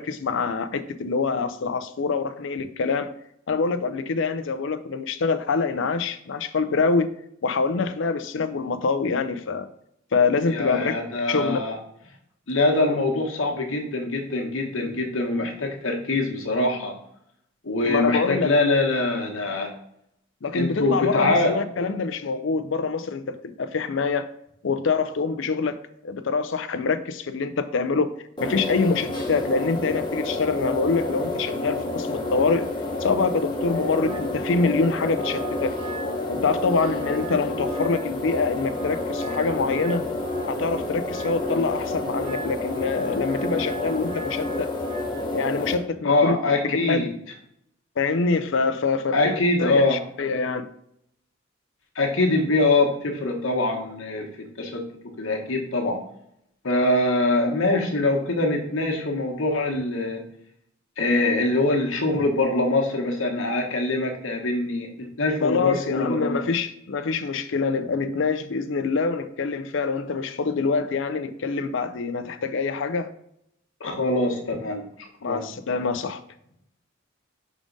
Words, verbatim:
ركّز مع حتّة اللي هو أصل العصفورة وراح نقل الكلام. أنا باقول لك قبل كده يعني زي ما باقول لك كُنّا بنشتغل حلقة إنعاش، إنعاش قلب رئوي وحوالينا خناقة بالسِنَج والمطاوي يعني ف فلازم تبقى مركّز ياه! في شغلك. ده لا ده الموضوع صعب جدًا، جدًا، جدًا، جدًا ومحتاج تركيز بصراحة، ما أنا ومحتاج باقول لا، لك، لا، لا، ده لكن أنتم بتطلع برّه مصر بقى بتع الكلام ده مش موجود. برّه مصر أنت بتبقى في حماية وبتعرف تقوم بشغلك بطريقة صح، مركّز في اللي أنت بتعمله، ما فيش أي مشتتات، لإن أنت هنا بتيجي تشتغل أنا باقول لك لو أنت شغال في قسم الطوارئ سواء بقى كدكتور ممرض أنت في مليون حاجة بتشتتك. أنت عارف طبعًا إن أنت لو متوفّر لك البيئة إنك تركّز في حاجة معيّنة هتعرف تركّز فيها وتطلّع أحسن ما عندك، لكن لمّا تبقى شغال وأنت مشتت يعني مشتت من كل آه الاتجاهات أكيد، فاهمني؟ ف ف فبتبقى أكيد سايح آه. شوية يعني. أكيد البيئة آه بتفرق طبعًا في التشتُّت وكده، أكيد طبعًا. فماشي لو كده نتناقش في موضوع ال آآ اللي هو الشغل برّه مصر مثلًا، أكلّمك تقابلني، نتناقش في موضوع خلاص يا الشغل عم برّه ما مصر. فيش ما فيش مشكلة، نبقى نتناقش بإذن الله ونتكلّم فيها لو أنت مش فاضي دلوقتي يعني نتكلّم بعدين. هتحتاج أي حاجة؟ خلاص تمام، مع شكرًا. السلامة يا صاحبي.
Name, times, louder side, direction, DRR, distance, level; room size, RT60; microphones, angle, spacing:
voice 1, 0.0-3.1 3.5-7.1 7.4-9.7 10.1-11.0 11.3-11.6 17.8-18.5 20.4-24.3 24.6-25.8 26.0-28.1 28.4-32.7 33.0-35.8 36.2-40.0 40.5-44.7 45.3-47.1 48.0-50.7 65.4-73.1 75.2-76.2, left 4 dB, 70° left, 11 dB, 0.5 m, -25 dB
voice 2, 10.5-11.7 12.5-16.9 17.6-19.7 20.5-21.5 46.0-47.1 49.1-50.0 51.9-56.0 56.6-60.2 61.0-66.4 73.8-75.4, left 2 dB, 85° left, 1 dB, 1.2 m, -23 dB
sound 1, 28.4-45.7, left 2 dB, 25° left, 1.1 m, -29 dB
Wind instrument woodwind instrument, 33.5-45.2, right 2 dB, 35° right, 0.9 m, -40 dB
5.0 x 3.8 x 5.2 m, 0.74 s
head